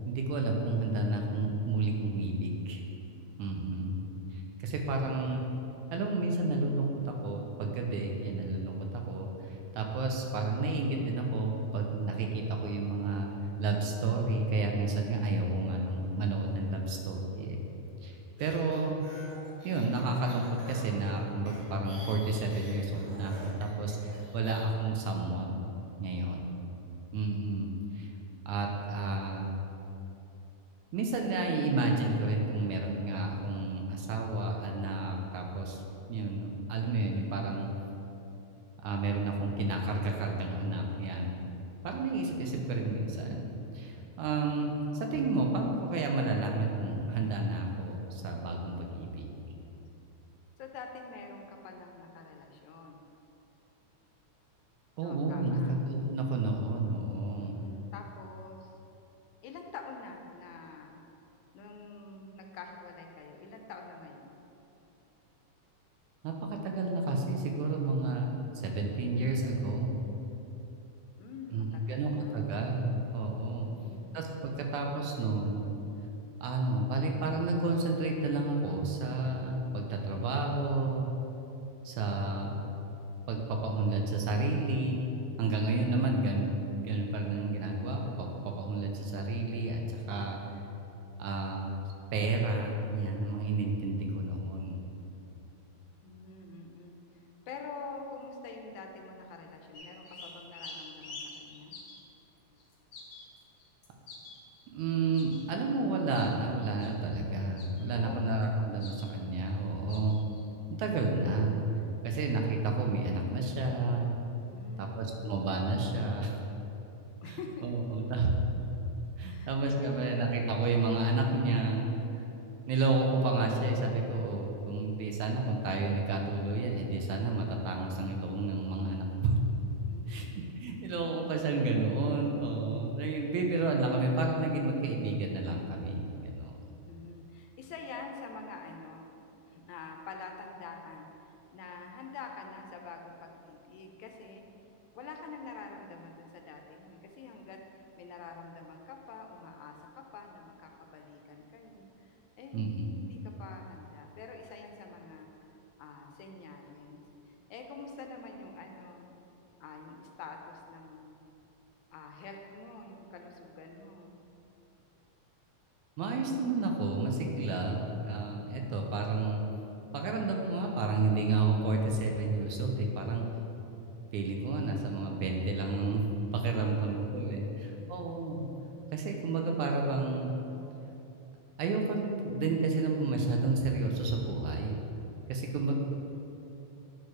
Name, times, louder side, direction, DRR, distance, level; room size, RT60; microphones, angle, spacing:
voice 1, 0.1-2.8 3.4-4.0 4.3-5.4 5.9-13.3 13.6-17.6 18.0-19.0 19.6-25.6 26.0-26.5 27.1-27.7 27.9-28.1 28.5-29.5 30.9-35.8 36.1-37.7 38.8-41.4 41.8-43.5 43.7-49.4 55.0-57.6 66.2-68.3 68.6-70.0 71.5-73.7 74.1-75.6 76.4-81.1 81.9-82.6 83.3-85.0 85.4-90.4 91.2-91.7 92.1-94.8 104.7-110.2 110.8-111.6 112.0-114.2 114.8-116.4 117.3-118.3 119.2-121.9 122.7-129.4 130.1-130.3 130.6-136.5 152.5-152.9 166.0-169.5 169.9-173.3 174.1-176.0 176.3-178.5 178.9-180.3 181.6-184.8 185.3-185.8, right 3 dB, 85° right, 2 dB, 2.2 m, -31 dB
sound 1, 18.4-24.6, equal, 50° right, 0.7 m, -48 dB
voice 2, 50.6-53.0 55.0-55.8 57.4-58.7 59.4-61.0 61.5-64.4 71.2-72.5 73.6-74.1 96.0-101.8 107.8-108.3 114.5-115.1 117.2-117.6 119.2-120.2 129.8-130.6 136.9-139.1 139.5-141.1 141.5-144.4 145.0-155.3 155.8-157.0 157.5-159.1 159.6-161.2 161.9-164.2 176.5-178.0, left 4 dB, 80° left, 3 dB, 2.0 m, -46 dB
sound 2, 99.7-102.0 102.6-104.7 105.1-105.4 106.1-106.3 106.8-107.2 107.6-108.1 108.8-109.1 109.4-109.6 109.9-110.4, left 3 dB, 65° left, 1.9 m, -47 dB
9.0 x 4.7 x 4.7 m, 3.0 s
omnidirectional pair, 3.3 m